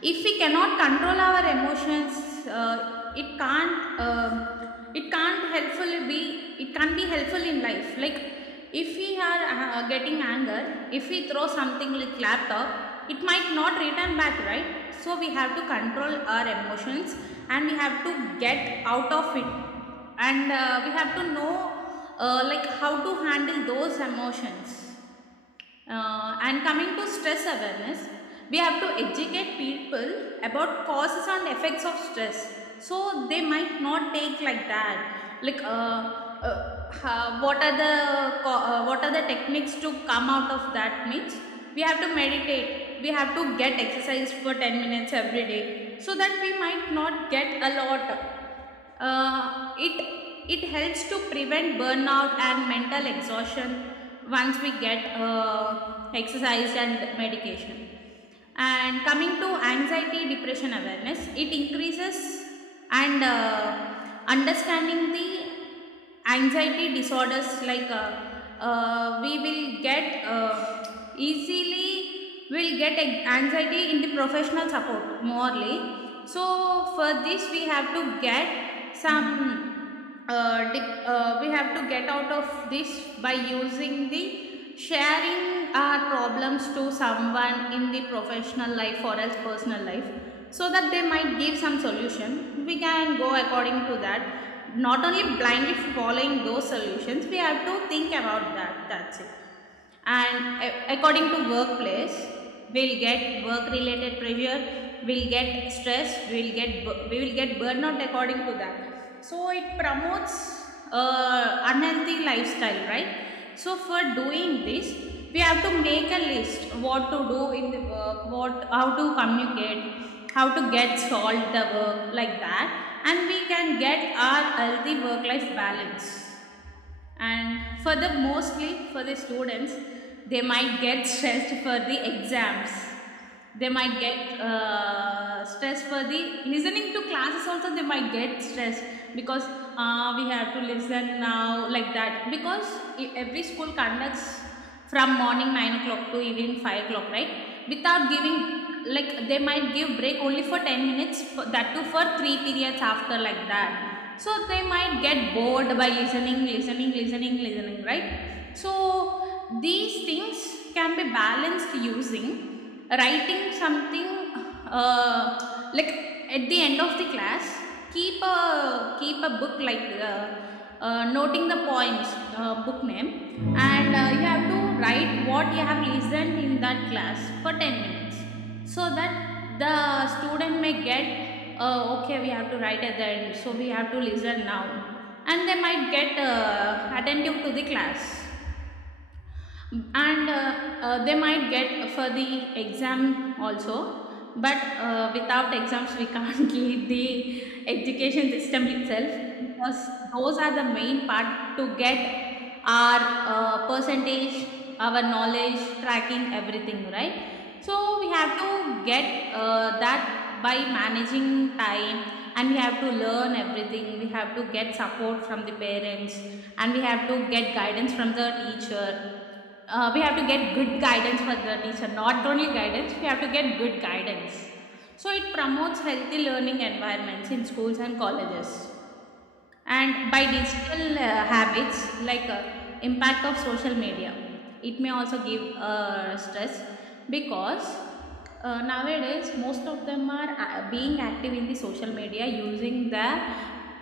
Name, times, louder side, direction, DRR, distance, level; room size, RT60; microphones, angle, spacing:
voice 1, 0.0-2.8 3.1-4.4 4.9-6.3 6.6-8.2 8.7-12.7 13.1-14.7 15.0-19.7 20.2-21.7 22.0-24.9 25.9-27.9 28.3-32.5 32.8-35.0 35.4-36.1 36.4-36.6 36.9-41.4 41.8-42.7 43.0-45.6 46.0-48.2 49.0-49.9 50.5-53.8 54.2-55.8 56.1-57.6 58.6-62.4 62.9-63.7 64.3-65.5 66.2-68.1 68.6-70.8 71.1-72.0 72.5-75.8 76.3-78.5 79.0-79.6 80.3-84.3 84.8-90.0 90.5-99.3 100.1-102.2 102.7-104.6 105.0-108.7 109.2-110.6 110.9-113.1 113.6-114.9 115.3-119.8 120.3-122.7 123.0-126.3 127.2-129.7 130.3-132.9 133.5-139.5 139.8-144.4 144.9-147.3 147.7-148.4 148.8-158.0 158.6-162.3 162.9-165.3 165.6-165.9 166.3-167.6 167.9-170.3 170.8-173.1 173.5-178.1 178.7-179.1 179.4-181.1 181.6-184.8 185.3-188.3 189.4-193.9 194.4-199.1 199.6-199.8 200.1-201.3 201.6-202.1 202.6-204.5 204.8-207.1 207.6-212.0 212.3-218.9 219.7-224.4 225.0-228.7 229.7-232.4 232.8-234.1 234.6-236.5 237.1-237.8 238.3-243.5, right 1 dB, ahead, 2 dB, 0.4 m, -26 dB
Electric guitar / Strum, 173.4-183.1, right 1 dB, 55° right, 1.5 m, -31 dB
5.1 x 5.1 x 4.6 m, 2.7 s
wide cardioid pair, 120°, 35 cm